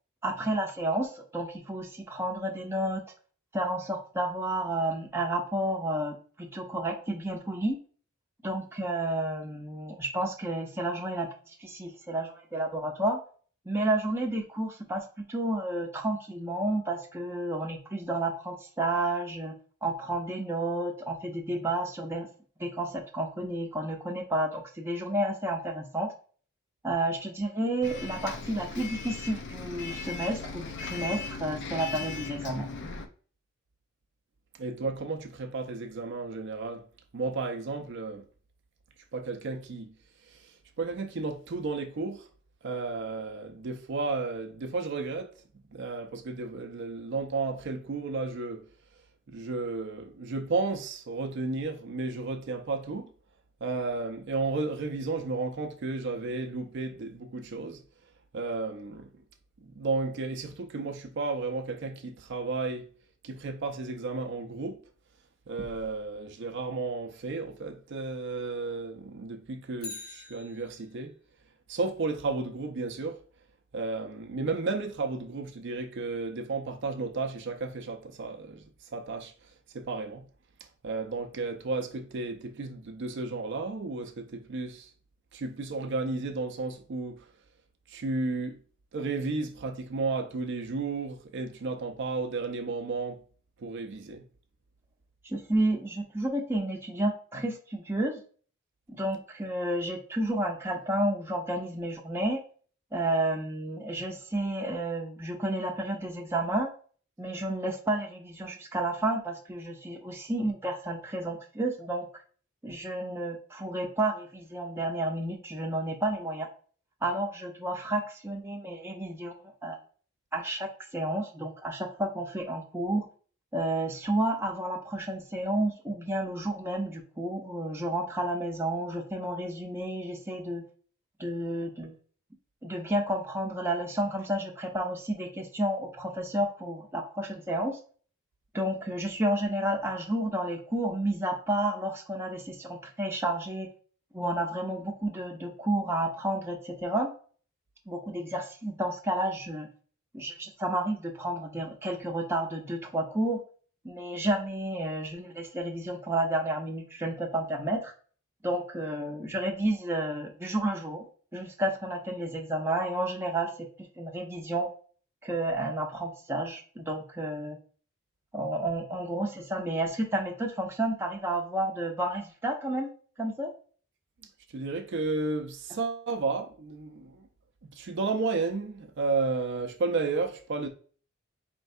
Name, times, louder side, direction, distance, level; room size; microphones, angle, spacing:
voice 1, 0.2-3.0 3.5-7.8 8.4-11.3 11.6-13.2 13.7-19.5 19.8-22.3 22.6-26.1 26.8-32.7 95.2-98.2 98.9-102.4 102.9-106.7 107.2-112.1 112.6-116.5 117.0-119.3 119.6-119.8 120.3-123.0 123.5-130.6 131.2-131.9 132.6-137.8 138.5-143.7 144.1-147.1 147.9-149.7 150.1-153.4 153.8-157.9 158.4-161.1 161.3-163.7 164.0-164.7 165.2-167.6 168.3-172.9 173.2-173.5, right 1 dB, 10° right, 0.6 m, -31 dB
Bus, 27.8-33.1, left 4 dB, 60° left, 0.5 m, -38 dB
voice 2, 34.6-36.9 37.1-38.2 39.1-39.9 40.2-42.3 42.6-45.3 45.7-48.6 49.3-53.1 53.6-57.8 58.3-59.1 59.6-62.9 63.2-64.8 65.5-71.1 71.7-73.2 73.7-79.3 79.7-80.3 80.8-84.9 85.3-87.3 87.9-88.6 88.9-93.2 93.6-94.2 174.5-177.3 177.7-180.7, right 3 dB, 60° right, 0.5 m, -33 dB
Bicycle, 69.8-71.1 79.5-79.6, left 4 dB, 85° left, 1.0 m, -44 dB
4.4 x 3.2 x 2.6 m
head